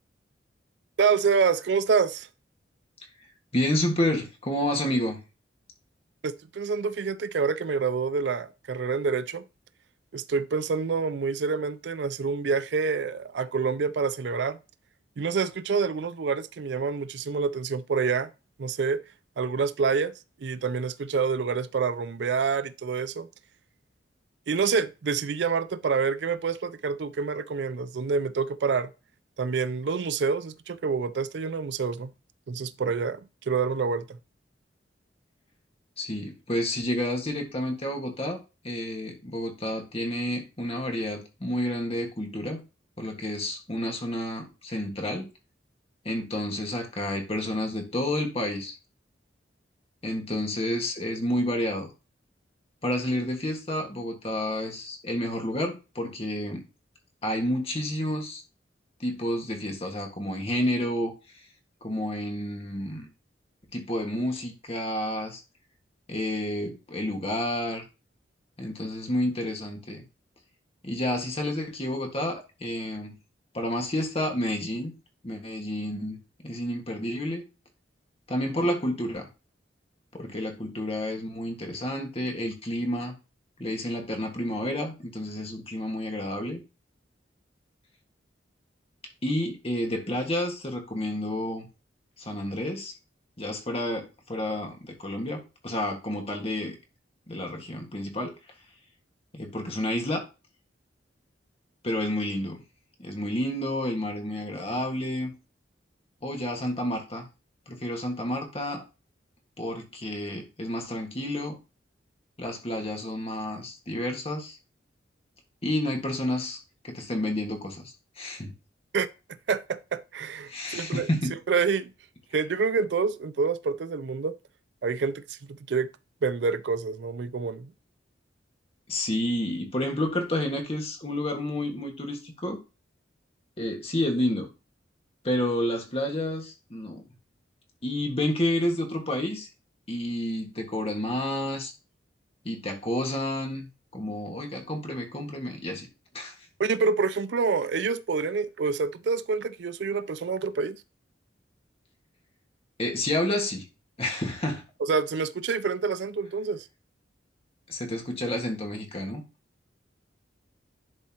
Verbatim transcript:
¿Qué tal, Sebas? ¿Cómo estás? Bien, súper. ¿Cómo vas, amigo? Estoy pensando, fíjate que ahora que me graduó de la carrera en Derecho, estoy pensando muy seriamente en hacer un viaje a Colombia para celebrar. Y no sé, he escuchado de algunos lugares que me llaman muchísimo la atención por allá, no sé, algunas playas, y también he escuchado de lugares para rumbear y todo eso. Y no sé, decidí llamarte para ver qué me puedes platicar tú, qué me recomiendas, dónde me tengo que parar. También los museos, he escuchado que Bogotá está lleno de museos, ¿no? Entonces por allá quiero darme la vuelta. Sí, pues si llegas directamente a Bogotá, eh, Bogotá tiene una variedad muy grande de cultura, por lo que es una zona central. Entonces acá hay personas de todo el país. Entonces es muy variado. Para salir de fiesta, Bogotá es el mejor lugar porque hay muchísimos tipos de fiesta, o sea, como en género, como en tipo de músicas, eh, el lugar. Entonces es muy interesante. Y ya, si sales de aquí de Bogotá, eh, para más fiesta, Medellín. Medellín es imperdible. También por la cultura, porque la cultura es muy interesante. El clima, le dicen la eterna primavera, entonces es un clima muy agradable. Y eh, de playas te recomiendo San Andrés, ya es fuera, fuera de Colombia, o sea, como tal de, de la región principal, eh, porque es una isla, pero es muy lindo. Es muy lindo, el mar es muy agradable. O ya Santa Marta, prefiero Santa Marta porque es más tranquilo, las playas son más diversas y no hay personas que te estén vendiendo cosas. Siempre, siempre hay gente, yo creo que en todos, en todas las partes del mundo hay gente que siempre te quiere vender cosas, ¿no? Muy común. Sí, por ejemplo, Cartagena, que es un lugar muy, muy turístico, eh, sí es lindo, pero las playas no. Y ven que eres de otro país y te cobran más y te acosan, como, oiga, cómpreme, cómpreme, y así. Oye, pero por ejemplo, ellos podrían, i- o sea, ¿tú te das cuenta que yo soy una persona de otro país? Eh, si hablas, sí. O sea, ¿se me escucha diferente el acento entonces? Se te escucha el acento mexicano.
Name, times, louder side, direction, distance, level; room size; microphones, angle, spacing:
voice 1, 1.0-2.3 6.2-9.4 10.1-14.6 15.2-18.3 18.6-19.0 19.4-20.1 20.4-23.3 24.5-28.9 29.4-32.1 32.5-34.2 118.9-119.1 119.5-121.1 121.5-121.9 122.3-124.3 124.8-125.9 126.2-127.7 146.6-150.8 154.8-156.6, right 5 dB, 70° right, 0.4 m, -27 dB
voice 2, 3.5-5.2 36.0-38.4 38.6-42.6 43.0-45.3 46.0-48.8 50.0-51.9 52.8-56.6 57.2-58.4 59.0-61.1 61.8-63.1 63.7-65.4 66.1-67.8 68.6-70.0 70.8-73.1 73.5-74.9 75.2-77.4 78.3-79.3 80.1-83.1 83.6-86.6 89.2-91.7 92.2-92.9 93.4-96.8 97.3-98.3 99.3-100.2 101.8-102.6 103.0-105.3 106.2-107.2 107.7-108.8 109.6-111.6 112.4-114.6 115.6-116.6 116.8-118.5 120.5-121.4 128.9-132.6 133.6-134.5 135.2-137.0 137.8-139.5 139.9-141.7 142.4-143.7 143.9-145.9 146.1-146.3 152.8-153.6 154.0-154.6 157.7-159.2, left 1 dB, 35° left, 1.7 m, -30 dB
11.0 x 4.2 x 2.9 m
head